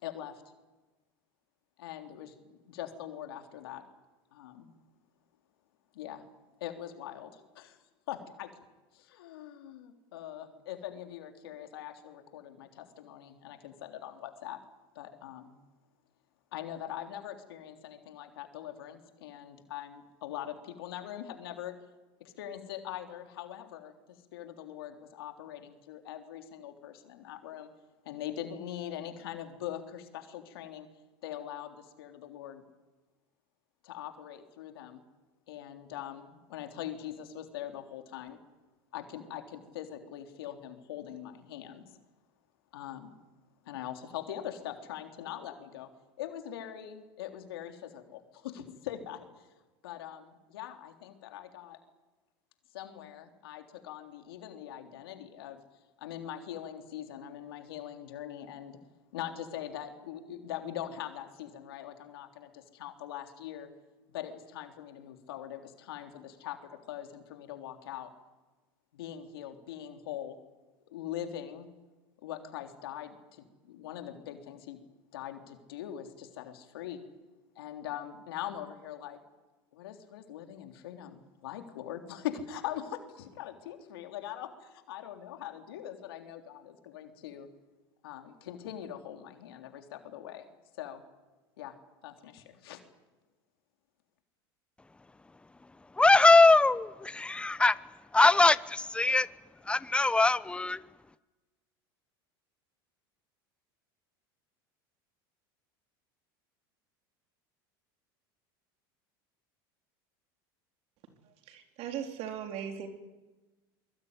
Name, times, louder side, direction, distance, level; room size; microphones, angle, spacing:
voice 1, 0.0-0.4 1.8-3.8 4.3-4.7 5.9-6.3 6.6-7.8 8.1-8.5 8.9-14.6 15.0-15.6 16.5-21.8 22.2-24.0 24.3-27.7 28.1-30.9 31.2-32.6 33.8-35.0 35.5-38.4 38.9-41.9 42.7-43.2 43.7-45.9 46.2-49.5 49.8-51.8 52.7-55.6 56.0-58.8 59.1-63.7 64.1-68.1 68.9-70.4 70.9-71.7 72.2-74.8 75.1-77.0 77.6-79.2 79.7-87.5 88.0-90.5 90.8-91.0 91.6-91.8 92.0-92.8, left 11 dB, 85° left, 3.5 m, -42 dB
voice 2, 96.0-97.8 98.1-99.3 99.7-100.8, left 3 dB, 10° left, 0.8 m, -22 dB
voice 3, 111.3-112.9, right 8 dB, 55° right, 4.1 m, -39 dB
24.5 x 23.0 x 9.7 m
supercardioid pair, 100°, 12 cm